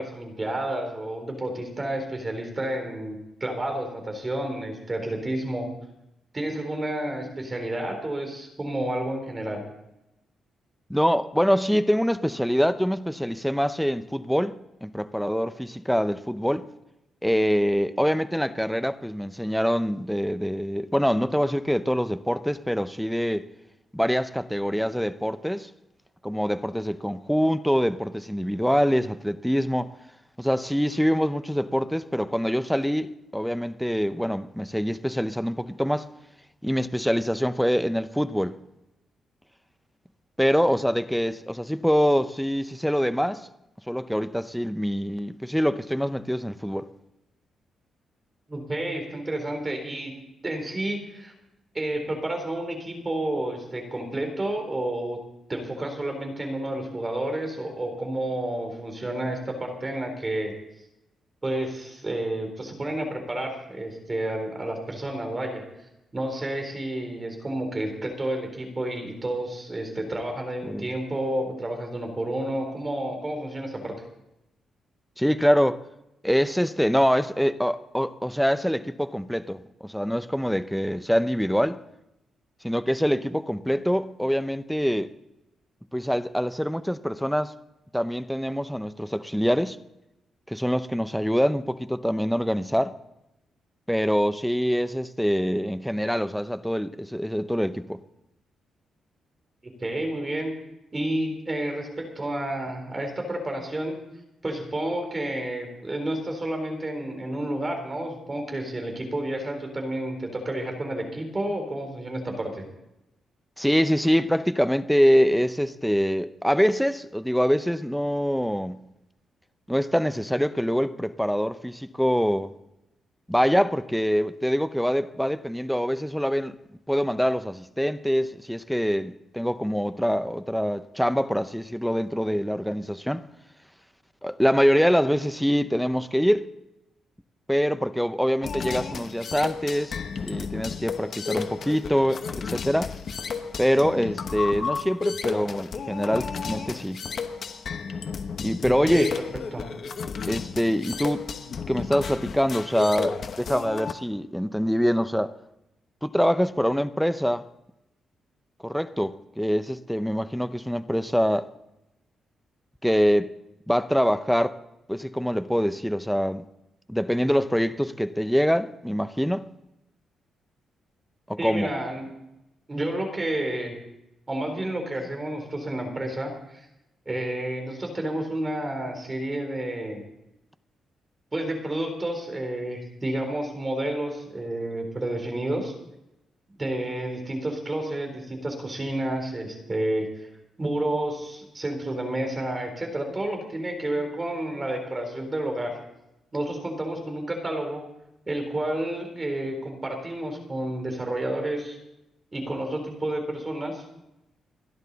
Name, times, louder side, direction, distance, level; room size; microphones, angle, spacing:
voice 1, 0.0-5.7 6.3-9.6 48.5-50.1 50.4-51.3 51.7-55.2 55.5-60.5 61.4-65.6 66.1-73.9 99.6-100.5 100.9-104.0 104.4-112.7 148.6-149.1 149.5-149.7 171.4-172.1 172.7-173.8 174.3-176.7 177.1-180.0 181.3-185.7 186.6-190.3 190.6-195.8 196.3-197.8 198.3-201.8 202.3-203.8, right 1 dB, 20° right, 3.7 m, -30 dB
voice 2, 10.9-16.7 17.2-23.5 23.9-25.7 26.2-29.9 30.4-36.1 36.6-38.6 40.4-43.5 43.9-46.9 70.6-70.9 75.2-75.8 76.2-81.8 82.6-85.1 85.9-87.5 87.9-89.8 90.5-93.0 93.9-98.0 113.6-118.8 119.7-122.5 123.3-126.6 126.9-133.2 134.2-136.5 137.5-140.0 140.3-142.9 143.6-147.0 148.4-149.1 150.3-151.3 151.7-155.3 156.0-157.4 158.6-161.5 162.8-163.3 163.7-164.6 164.9-166.5 166.9-169.5 171.3-171.7, equal, ahead, 0.6 m, -24 dB
sound 1, 138.4-153.9, left 5 dB, 45° left, 1.1 m, -33 dB
30.0 x 10.5 x 4.1 m
cardioid pair, 150°, 0 cm